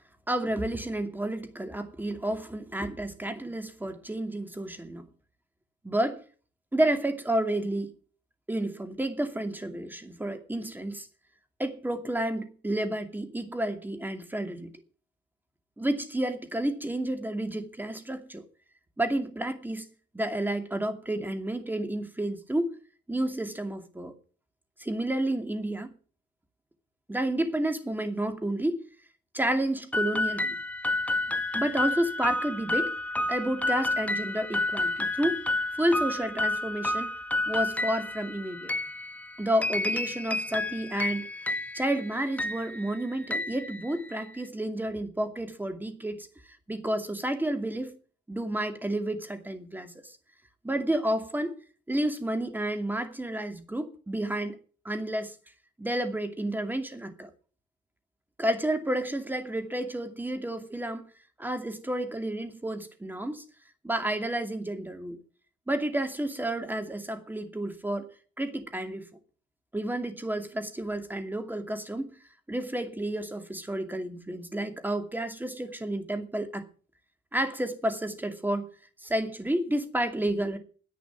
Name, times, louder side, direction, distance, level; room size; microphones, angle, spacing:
voice 1, 0.3-5.1 5.8-6.2 6.7-7.9 8.5-11.1 11.6-14.7 15.8-18.4 19.0-19.9 20.1-22.7 23.1-24.1 24.8-25.9 27.1-28.8 29.3-30.6 31.5-32.9 33.3-35.4 35.8-37.1 37.5-38.7 39.4-41.3 41.7-46.3 46.7-48.0 48.3-50.2 50.6-51.5 51.9-54.6 54.8-55.3 55.8-57.3 58.4-61.0 61.4-63.4 63.8-65.2 65.7-68.1 68.4-69.1 69.7-72.1 72.5-76.6 77.3-78.7 79.0-80.6, right 1 dB, 10° right, 2.6 m, -30 dB
sound 1, 29.9-44.4, left 2 dB, 5° left, 1.0 m, -31 dB
11.0 x 8.5 x 9.4 m
cardioid pair, 90°, 20 cm